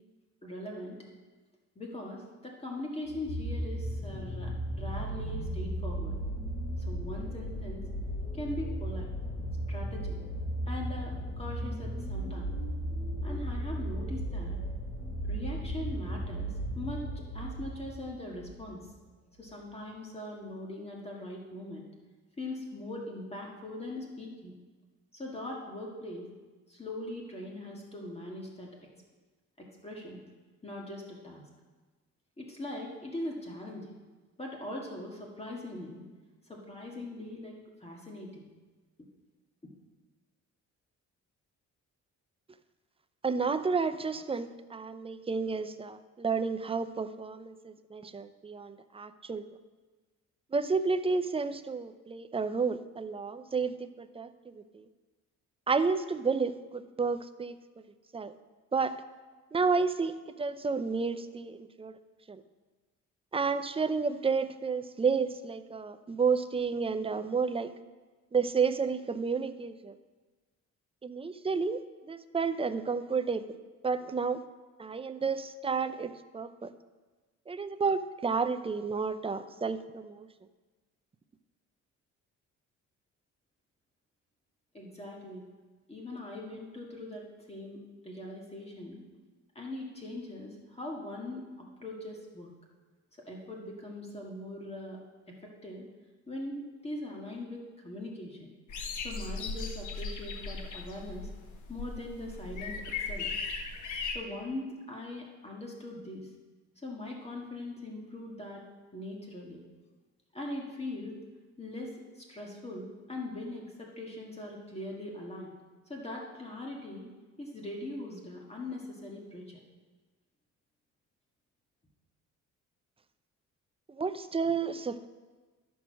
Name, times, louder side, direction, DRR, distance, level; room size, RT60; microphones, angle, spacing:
voice 1, 0.4-1.0 1.8-6.2 6.8-7.9 8.3-9.1 9.7-10.2 10.7-12.5 13.2-14.6 15.2-18.9 19.4-21.8 22.4-24.6 25.1-26.3 26.7-28.8 29.6-30.2 30.6-31.4 32.4-33.9 34.4-36.1 36.5-38.5 39.6-39.7 84.7-85.5 85.9-89.1 89.6-92.5 93.2-95.0 95.3-95.9 96.3-98.5 99.0-101.3 101.7-102.8 103.0-103.4 104.1-106.3 106.8-108.6 108.9-109.6 110.3-111.2 111.6-115.5 115.9-117.1 117.4-119.6, left 1 dB, 20° left, -2 dB, 1.8 m, -41 dB
sound 1, 3.1-18.7 19.5-19.6, right 1 dB, 60° left, 3.0 m, -35 dB
voice 2, 43.2-49.5 50.5-54.8 55.7-57.6 58.1-58.3 58.7-59.0 59.5-61.9 62.3-62.4 63.3-67.7 68.3-69.9 71.0-71.8 72.1-73.4 73.8-74.4 74.8-76.7 77.5-80.3 123.9-125.1, right 5 dB, 20° right, 11 dB, 0.5 m, -31 dB
sound 2, 98.7-104.1, left 4 dB, 75° left, 1.2 m, -37 dB
12.0 x 4.7 x 6.3 m, 1.3 s
cardioid pair, 90°, 30 cm